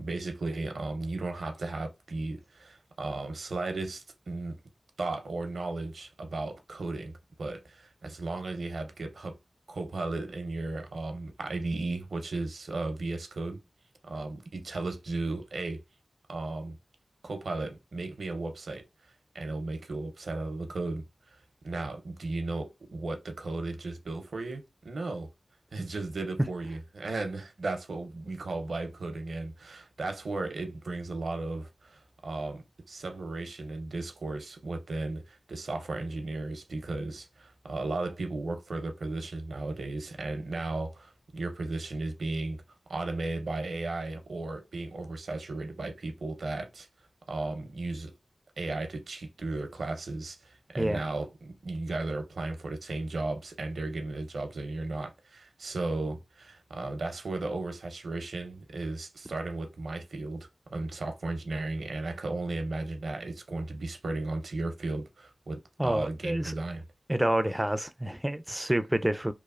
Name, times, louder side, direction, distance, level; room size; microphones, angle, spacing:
voice 1, 0.0-4.6 5.0-7.1 7.4-9.4 9.7-13.6 14.0-15.8 16.3-16.8 17.2-18.8 19.3-21.4 21.6-25.3 25.7-42.6 42.9-46.9 47.3-48.1 48.6-66.8 68.5-68.6, right 2 dB, 85° right, 0.6 m, -35 dB
voice 2, 65.8-66.5 67.1-69.3, right 1 dB, 15° right, 0.4 m, -28 dB
3.1 x 2.0 x 2.3 m
cardioid pair, 45°, 0 cm